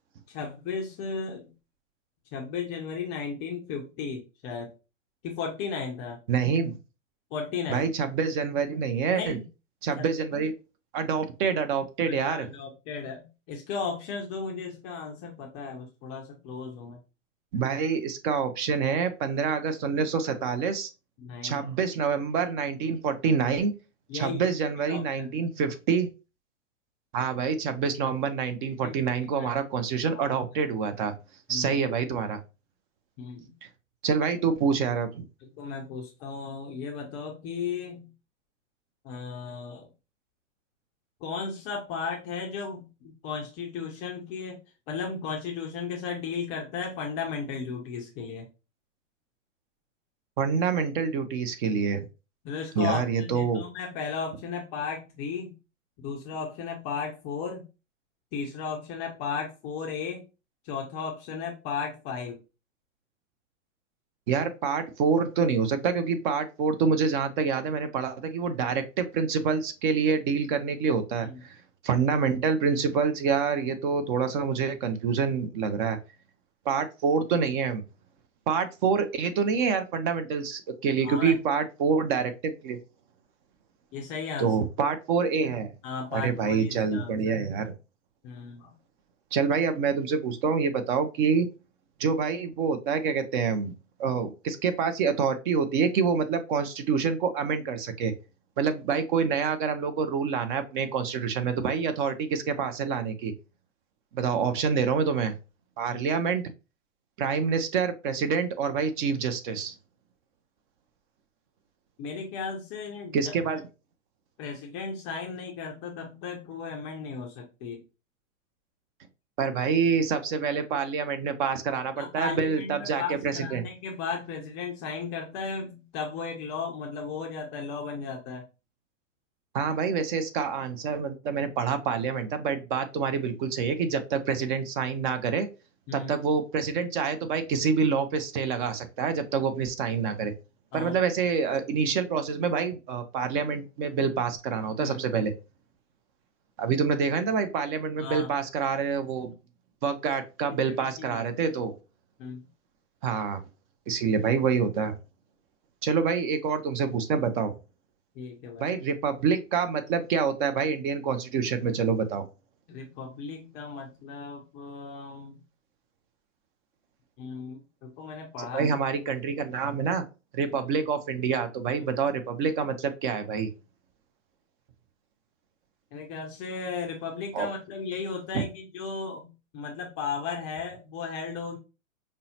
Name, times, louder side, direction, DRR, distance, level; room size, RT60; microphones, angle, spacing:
voice 1, 0.3-1.5 2.3-4.7 5.2-6.2 7.3-7.9 9.1-9.5 10.0-10.1 12.1-17.0 21.2-21.6 24.1-25.4 28.8-29.6 30.1-30.2 31.5-31.8 33.2-33.5 35.6-38.1 39.0-39.9 41.2-44.6 44.9-48.5 52.4-55.6 56.0-57.7 58.3-60.2 60.6-62.4 71.2-71.4 81.0-81.3 83.9-84.6 85.8-87.5 88.2-88.7 105.9-106.0 112.0-113.2 114.4-117.8 122.0-128.5 135.9-136.1 140.7-141.0 144.8-145.0 148.0-148.3 150.5-151.4 152.2-152.5 158.2-158.7 162.7-165.4 167.2-168.7 175.9-181.6, left 5 dB, 20° left, 1 dB, 0.4 m, -35 dB
voice 2, 6.3-6.8 7.7-9.4 9.8-10.5 10.9-12.5 17.5-20.9 21.4-23.7 24.1-26.1 27.1-31.1 31.5-32.4 34.0-35.2 50.4-52.1 52.8-53.6 64.3-71.6 71.8-76.0 76.7-77.8 78.5-82.8 84.4-85.7 86.1-87.7 89.3-91.5 92.0-93.7 94.0-98.1 98.6-103.3 104.1-105.4 105.8-106.4 107.2-109.7 113.1-113.6 119.4-123.6 129.5-135.5 135.9-140.3 140.7-145.3 146.6-149.3 149.8-151.7 153.0-153.4 153.9-154.9 155.8-157.5 158.6-162.2 168.4-170.0 170.3-173.5 177.3-177.5 178.3-178.4, right 6 dB, 40° right, 9 dB, 0.5 m, -27 dB
5.2 x 2.1 x 2.7 m, 0.30 s
hypercardioid pair, 115°, 40 cm